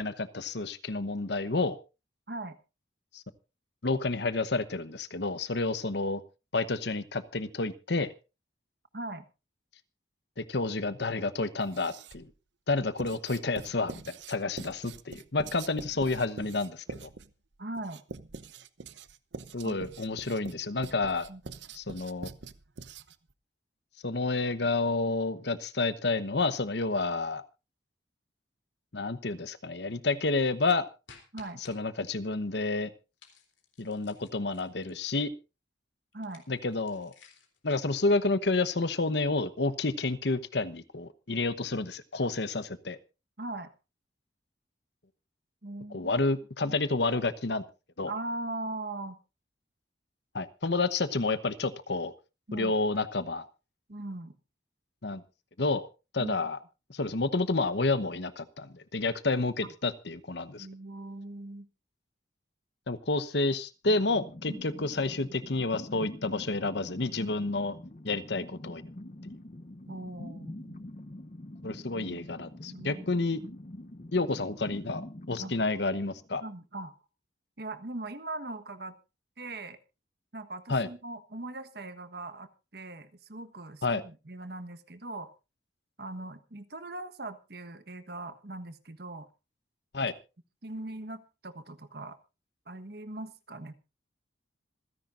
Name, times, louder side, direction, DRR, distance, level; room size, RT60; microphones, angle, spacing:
voice 1, 0.0-1.8 3.1-3.2 3.8-6.2 6.5-8.1 10.4-12.3 12.7-17.1 19.5-21.3 21.7-22.3 24.0-27.4 28.9-30.9 31.7-32.9 33.8-35.3 36.5-37.1 37.6-43.0 45.9-47.6 48.0-48.1 50.3-52.1 52.5-53.5 55.0-55.2 55.6-55.9 56.1-56.6 56.9-60.7 62.9-67.8 68.0-68.8 69.2-69.3 71.6-73.4 74.1-75.0 75.3-76.4 80.7-80.9 83.8-84.0 89.9-90.1, left 3 dB, 65° left, 14 dB, 1.0 m, -30 dB
voice 2, 8.9-9.3 17.6-18.0 19.6-19.9 21.3-21.6 31.3-31.6 36.1-36.4 43.4-43.7 45.6-46.1 48.1-49.2 52.5-52.7 53.9-54.3 56.2-56.5 59.6-59.7 60.6-61.7 64.5-64.6 69.9-70.9 71.9-73.1 75.4-75.6 76.4-76.9 77.6-78.9 79.4-79.8 80.3-85.3 86.0-89.3 90.6-92.2 92.7-93.7, right 2 dB, 55° right, 11 dB, 1.3 m, -40 dB
Writing, 11.6-12.3 13.0-23.3, right 4 dB, 70° right, 0.8 m, -44 dB
sound 1, 31.1-31.8 33.2-35.1 36.1-37.6, left 5 dB, 80° left, 3.5 m, -56 dB
sound 2, 63.8-76.5, left 1 dB, 40° left, 0.8 m, -45 dB
26.5 x 10.5 x 2.6 m, 0.30 s
head